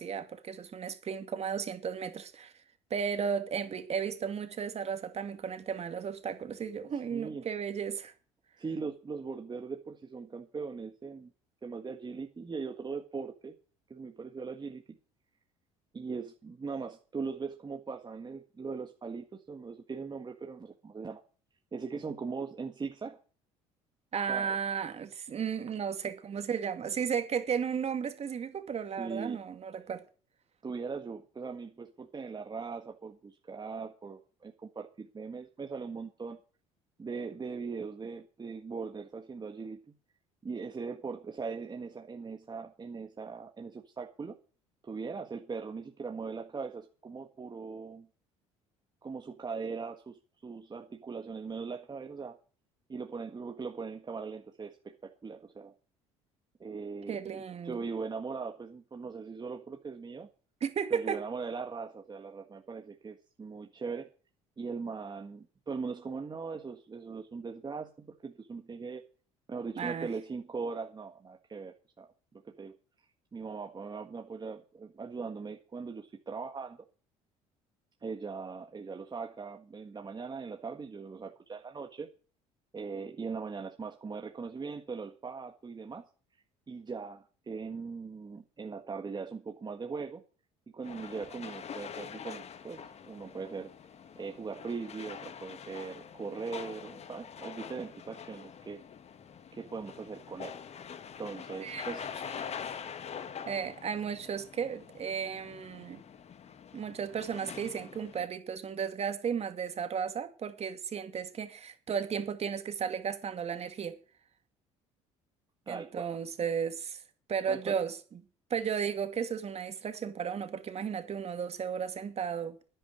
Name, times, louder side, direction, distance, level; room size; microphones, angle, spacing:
voice 1, 0.0-2.5 2.9-8.1 24.1-30.0 57.1-57.8 60.6-61.2 69.8-70.1 101.6-101.9 102.4-102.6 103.5-106.0 106.7-114.0 115.7-117.0 117.3-118.0 118.5-122.6, right 7 dB, 45° right, 2.4 m, -34 dB
voice 2, 7.1-7.5 8.6-11.3 11.6-13.5 13.9-15.0 15.9-21.2 21.7-23.2 24.2-24.6 29.0-29.4 30.6-36.4 37.0-39.8 40.4-44.4 44.8-48.1 49.0-52.4 52.9-55.7 56.6-60.3 60.9-64.1 64.6-69.0 69.5-72.1 72.3-72.7 73.3-76.8 78.0-82.1 82.7-86.0 86.7-90.2 90.7-93.7 94.2-98.8 99.5-100.6 100.9-102.0 115.7-116.1 117.5-117.8, right 5 dB, 30° right, 1.7 m, -40 dB
sound 1, 90.8-108.3, left 7 dB, 45° left, 1.4 m, -45 dB
11.0 x 10.0 x 7.9 m
hypercardioid pair, 70°, 15 cm